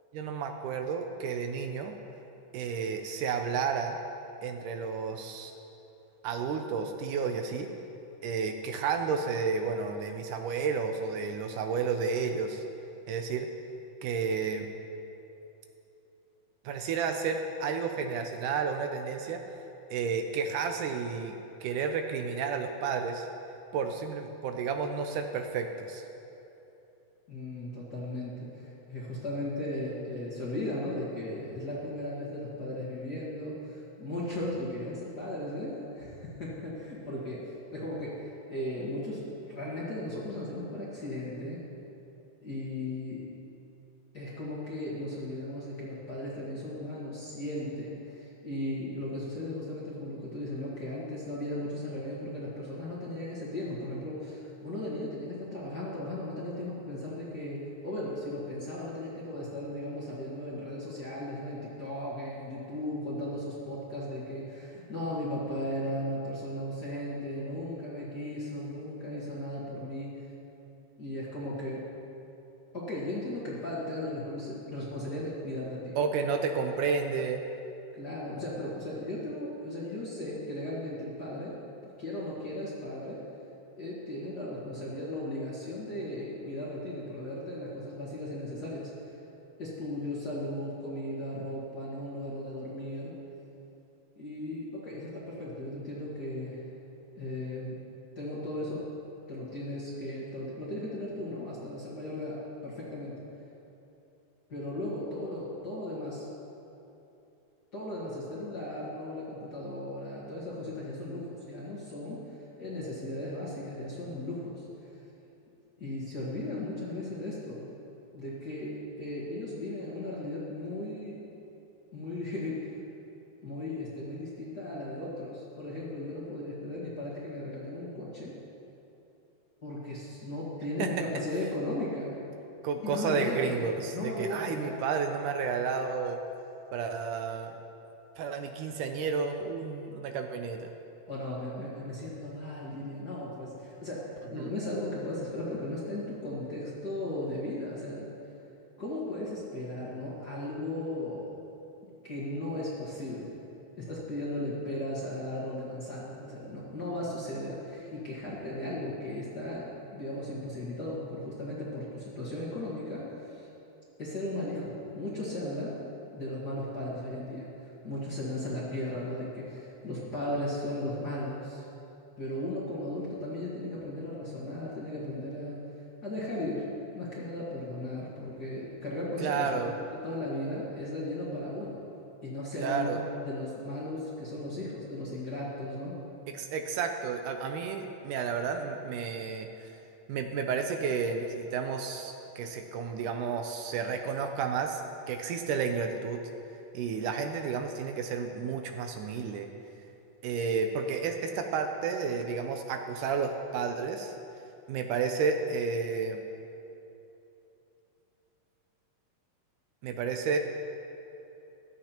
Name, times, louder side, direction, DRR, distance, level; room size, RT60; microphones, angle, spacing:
voice 1, 0.1-2.0 2.5-4.0 4.4-5.5 6.2-7.7 8.2-12.6 13.1-13.5 14.0-14.7 16.7-19.6 19.9-21.3 21.6-23.3 23.7-26.0 76.0-77.4 130.8-130.9 132.6-136.2 136.7-137.6 138.2-140.7 144.4-144.5 179.2-179.7 182.6-183.0 186.3-189.7 190.1-194.8 195.1-196.2 196.7-199.5 200.2-204.1 204.7-206.2 209.8-210.4, right 5 dB, 80° right, 5 dB, 2.0 m, -31 dB
voice 2, 27.3-41.6 42.4-43.3 44.1-70.2 71.0-71.8 72.7-76.0 77.9-81.6 82.0-83.2 83.8-89.2 89.6-93.1 94.1-96.7 97.1-97.8 98.1-98.9 99.3-103.2 104.5-106.3 107.7-112.2 112.6-114.6 115.8-117.6 118.1-121.2 121.9-122.7 123.4-128.3 129.6-132.2 132.8-134.8 141.1-148.1 148.8-151.3 152.0-153.3 153.8-163.5 164.0-165.7 166.1-171.6 172.2-175.6 176.0-176.6 176.9-179.6 179.9-181.8 182.2-183.0 183.2-185.9, left 1 dB, 40° left, -7 dB, 1.6 m, -36 dB
15.0 x 12.5 x 2.9 m, 2.9 s
omnidirectional pair, 3.8 m